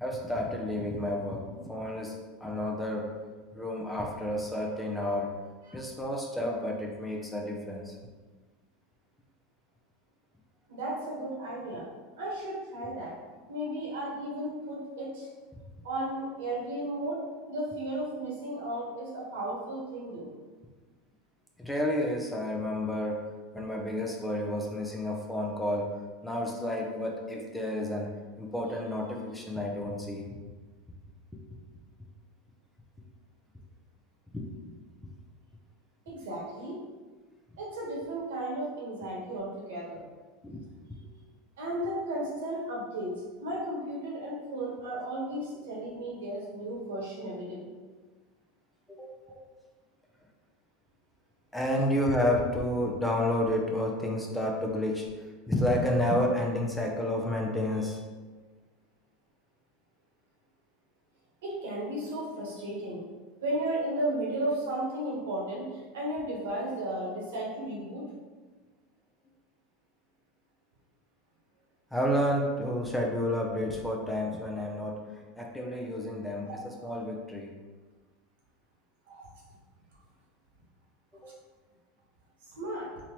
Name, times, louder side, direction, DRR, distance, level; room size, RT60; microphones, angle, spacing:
voice 1, 0.0-3.1 3.5-5.3 5.7-7.9 21.6-23.2 23.5-25.9 26.2-28.1 28.4-30.3 31.3-31.4 34.3-34.5 40.4-40.6 48.9-49.1 51.5-55.1 55.5-58.0 71.9-76.5 76.8-77.5 81.2-81.3, left 1 dB, 5° left, -1 dB, 0.6 m, -30 dB
voice 2, 10.7-11.9 12.2-13.1 13.5-15.3 15.8-17.2 17.5-20.3 36.0-36.8 37.6-40.0 41.6-47.6 49.3-49.4 61.4-63.0 63.4-68.1 76.4-76.6 79.1-79.3 82.4-82.9, right 1 dB, 85° right, -4 dB, 1.4 m, -34 dB
3.7 x 2.9 x 3.0 m, 1.3 s
supercardioid pair, 120°, 0 cm